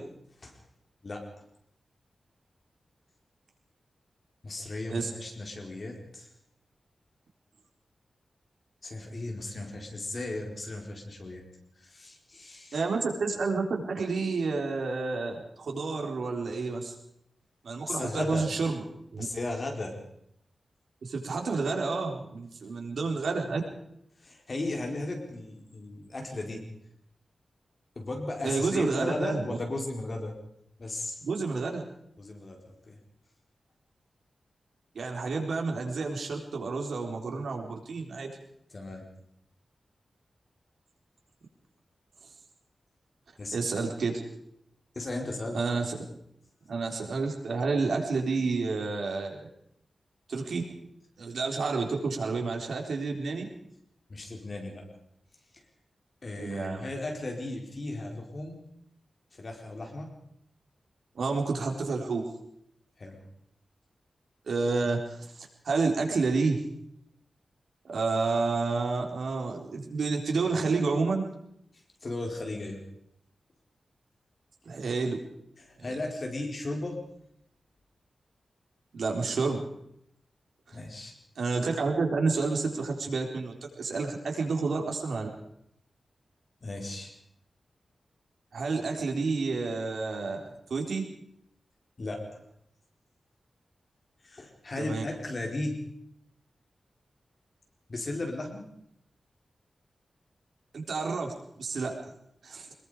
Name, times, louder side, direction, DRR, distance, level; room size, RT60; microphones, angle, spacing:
voice 1, 4.4-6.3 8.8-11.4 11.8-12.8 17.8-18.6 19.2-20.0 24.2-26.6 28.0-30.3 30.8-31.2 32.2-33.0 38.7-39.0 43.4-43.6 44.9-45.6 54.1-54.8 56.2-58.6 59.3-60.1 63.0-63.2 72.0-72.8 75.6-77.0 80.7-81.1 86.6-87.1 92.0-92.4 94.2-95.8 97.9-98.7, left 2 dB, 40° left, 1 dB, 4.5 m, -36 dB
voice 2, 12.7-16.9 17.6-18.8 19.1-19.3 21.0-23.6 28.4-29.6 31.2-31.8 34.9-38.3 43.5-44.2 45.5-46.0 46.7-49.5 50.3-50.6 51.2-53.5 56.3-56.9 61.1-62.2 64.5-66.6 67.8-71.3 74.6-75.2 75.8-76.0 78.9-79.7 80.7-80.8 81.4-85.3 88.5-91.1 94.8-95.0 100.7-102.0 102.4-102.7, right 4 dB, 85° right, 2 dB, 4.3 m, -30 dB
24.5 x 21.5 x 5.1 m, 0.72 s
wide cardioid pair, 160°, 0 cm